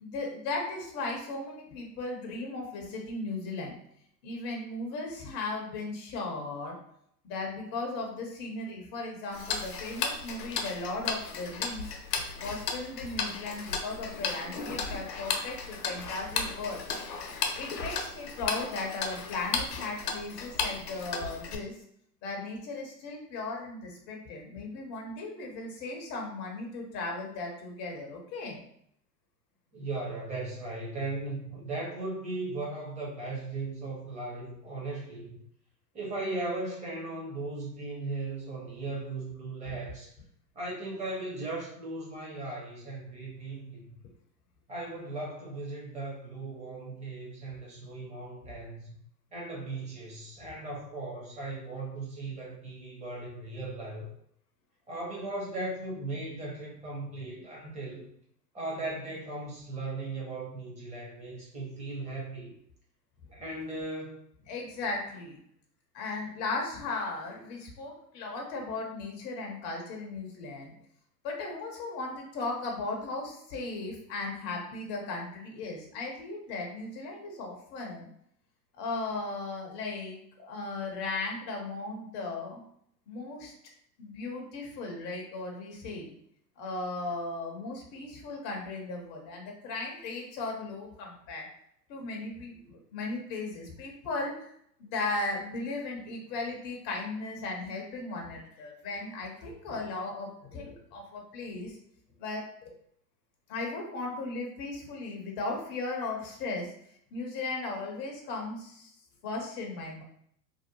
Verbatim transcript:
Th- that is why so many people dream of visiting New Zealand. Even movies have been shot there because of the scenery. For example, the famous movie The Lord of the Rings was filmed in New Zealand because of the landscape that perfect to fantasy world. It makes me proud that our planet had places like the, this where nature is still pure and respected. Maybe one day we will save some money to travel there together, okay? Yeah, yeah, that's right. And that would be one of the best dreams of life, honestly. If I ever stand on those green hills or near those blue lakes, I think I will just close my eyes and breathe deeply. I would love to visit the glow-worm caves and the snowy mountains and the beaches. And of course, I want to see the kiwi bird in real life uh, because that would make the trip complete. Until uh, that day comes, learning about New Zealand makes me feel happy. And uh, Exactly. And last hour, we spoke a lot about nature and culture in New Zealand. But I also want to talk about how safe and happy the country is. I read that New Zealand is often uh, like uh, ranked among the most beautiful, like what we say, uh, most peaceful country in the world, and the crime rates are low compared to many people, many places. People that believe in equality, kindness, and helping one another. When I think a lot of think of a place where I would want to live peacefully without fear or stress, New Zealand always comes first in my mind.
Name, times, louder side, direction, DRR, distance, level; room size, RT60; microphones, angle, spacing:
voice 1, 0.0-3.8 4.2-6.8 7.2-11.9 12.4-16.8 17.6-21.8 22.2-28.6 39.7-39.8 64.5-65.4 65.9-70.7 71.2-78.1 78.7-82.6 83.1-83.5 84.0-86.1 86.6-91.5 91.9-94.5 94.8-101.8 102.2-102.7 103.5-106.7 107.1-108.9 109.2-110.0, left 3 dB, 25° left, 0 dB, 0.5 m, -36 dB
Tick-tock, 9.3-21.6, left 5 dB, 70° left, 0.6 m, -35 dB
voice 2, 29.7-35.4 35.9-40.1 40.5-43.8 44.7-49.0 49.3-54.1 54.9-58.0 58.5-62.5 63.3-64.2, right 2 dB, 15° right, -3 dB, 0.7 m, -37 dB
2.6 x 2.1 x 2.7 m, 0.69 s
hypercardioid pair, 105°, 50 cm